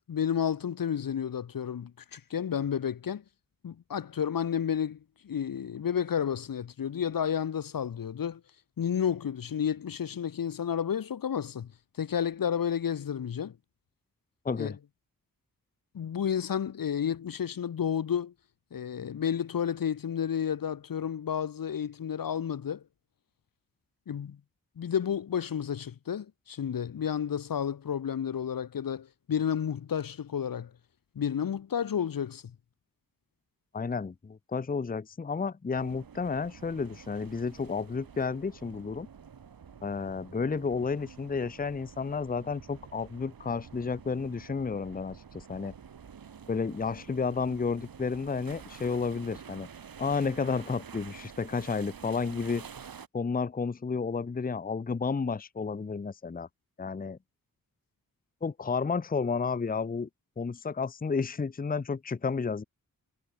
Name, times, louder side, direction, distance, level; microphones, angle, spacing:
voice 1, 0.1-3.2 3.6-5.0 5.2-8.4 8.8-11.7 12.0-13.5 14.6-14.7 15.9-18.3 18.7-22.8 24.1-24.4 24.8-30.7 31.1-32.4, left 8 dB, 75° left, 1.4 m, -31 dB
voice 2, 14.4-14.8 33.7-39.1 39.8-45.7 46.5-49.7 50.0-52.6 53.1-56.5 56.8-57.2 58.4-60.1 60.4-62.6, left 5 dB, 25° left, 0.8 m, -31 dB
sound 1, 35.7-53.1, right 7 dB, 80° right, 5.5 m, -49 dB
wide cardioid pair, 125°, 35 cm